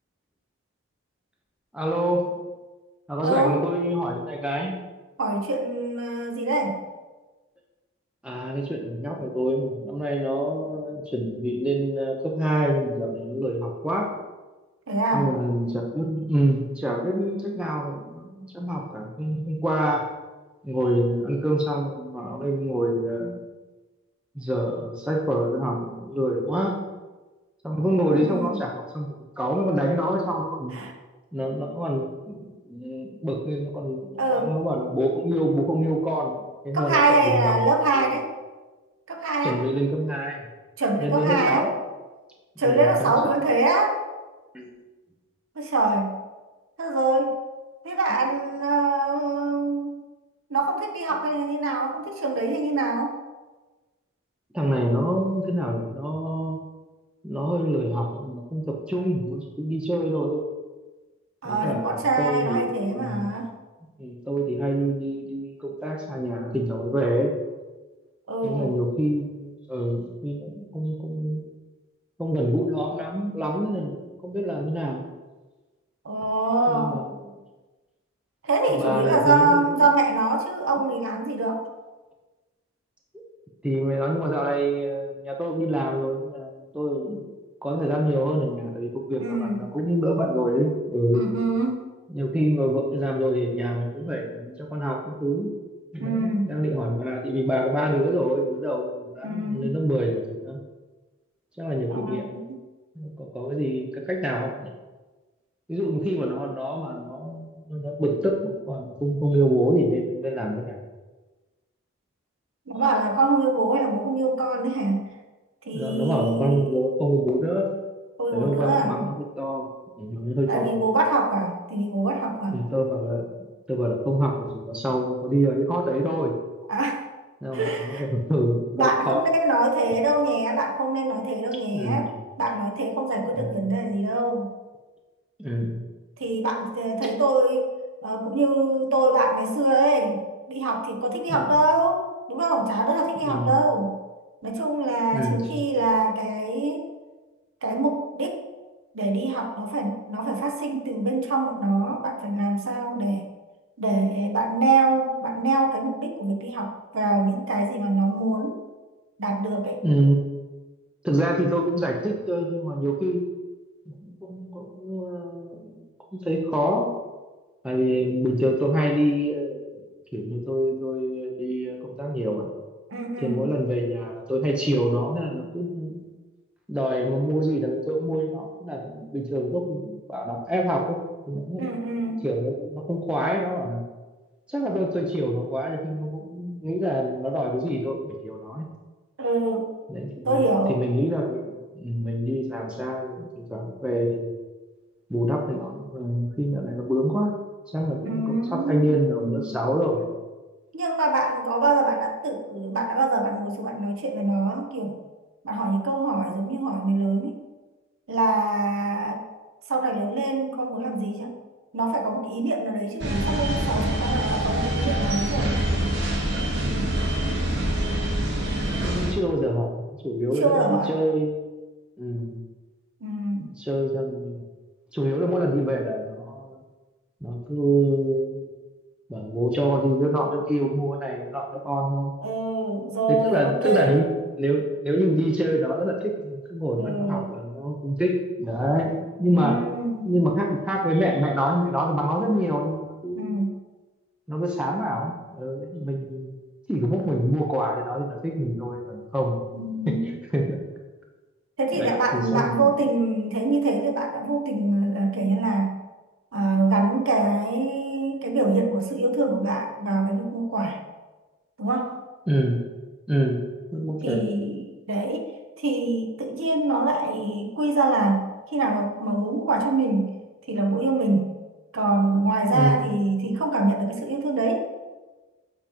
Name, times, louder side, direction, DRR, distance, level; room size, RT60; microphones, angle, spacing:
voice 1, 1.7-2.4 3.1-4.8 8.2-14.1 15.1-20.1 20.6-23.4 24.3-26.8 27.6-30.8 31.3-36.4 36.6-37.7 37.9-38.1 39.4-40.5 41.0-41.7 42.6-43.3 44.5-44.7 54.5-56.6 57.2-60.4 61.4-63.3 64.0-67.3 68.4-71.5 72.2-75.0 76.7-77.2 78.8-79.7 83.6-87.2 87.6-91.2 92.1-95.5 95.9-100.6 101.6-102.2 103.0-104.7 105.7-110.8 115.7-117.7 118.3-119.7 120.0-120.8 122.5-123.2 123.7-126.4 127.4-129.2 131.7-132.1 133.4-133.7 135.4-135.8 141.3-141.6 143.2-143.6 145.1-145.6 159.8-160.2 161.0-163.2 163.9-165.8 166.1-166.9 167.6-169.8 170.1-172.5 173.2-176.1 176.7-181.0 181.3-181.8 182.2-183.8 184.5-188.7 189.9-190.3 190.7-194.3 195.1-197.3 197.7-200.1 218.8-221.4 222.0-222.4 223.4-224.4 224.9-226.6 227.2-228.5 229.1-232.1 233.1-234.1 234.4-239.6 240.0-243.4 244.3-246.3 246.7-249.4 249.9-250.6 251.7-252.7 262.3-262.6 263.1-264.2 272.5-272.9, right 1 dB, 5° right, -1 dB, 0.7 m, -26 dB
voice 2, 3.2-3.6 5.2-6.8 14.9-15.3 28.1-28.6 30.7-30.9 34.2-34.5 36.7-38.3 39.1-39.6 40.8-41.7 42.6-44.0 45.6-46.2 46.8-47.4 47.8-50.0 50.5-53.1 61.4-63.5 68.3-68.7 76.0-77.0 78.4-81.6 89.2-89.8 91.1-91.8 96.0-96.5 99.2-99.7 101.9-102.4 112.7-115.1 115.7-116.6 118.2-119.1 120.5-122.6 126.7-127.1 127.5-128.0 128.7-132.1 132.4-134.5 136.2-137.7 138.0-144.0 144.4-146.9 147.6-148.4 148.9-153.3 153.8-158.6 159.2-159.8 172.9-173.5 181.6-182.2 189.2-189.7 190.2-190.8 198.0-199.6 200.7-205.0 205.4-207.3 208.1-209.2 209.7-211.3 211.7-215.6 220.4-220.9 223.0-223.6 232.2-234.0 236.8-237.3 239.3-240.1 243.2-243.5 249.5-250.1 251.6-255.8 256.3-260.8 261.6-262.0 264.0-265.3 265.6-270.1 270.5-271.4 271.7-274.6, right 2 dB, 75° right, 4 dB, 0.8 m, -24 dB
sound 1, 213.0-219.1, right 1 dB, 55° right, 1.2 m, -25 dB
7.3 x 5.2 x 2.9 m, 1.2 s
head